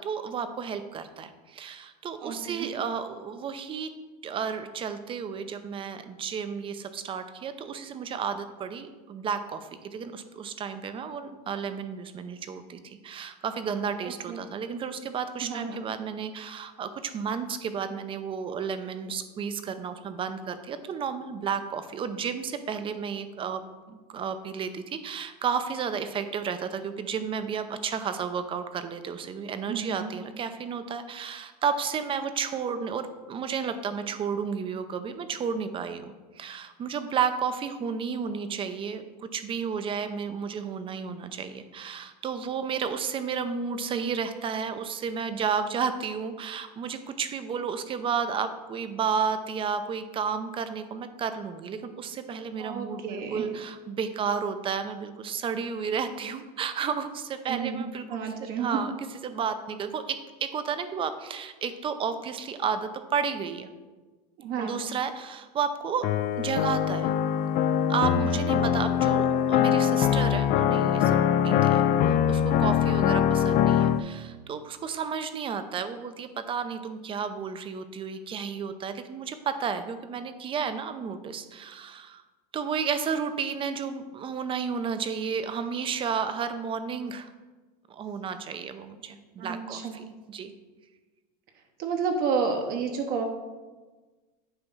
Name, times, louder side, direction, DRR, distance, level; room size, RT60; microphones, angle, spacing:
voice 1, 0.0-3.9 4.2-23.6 23.9-58.2 58.6-58.9 59.2-63.7 64.6-66.1 66.4-67.1 67.9-71.2 71.4-82.2 82.5-87.3 87.9-90.5, right 6 dB, 25° right, 10 dB, 0.6 m, -32 dB
voice 2, 2.2-2.7 14.0-14.4 15.4-15.8 29.7-30.1 52.6-53.5 57.5-58.8 64.4-64.8 68.1-68.7 89.4-90.0 91.8-93.3, right 5 dB, 45° right, 3 dB, 0.9 m, -31 dB
sound 1, 66.0-74.0, left 9 dB, 40° left, 0.4 m, -23 dB
9.0 x 3.4 x 5.4 m, 1.3 s
supercardioid pair, 125°, 21 cm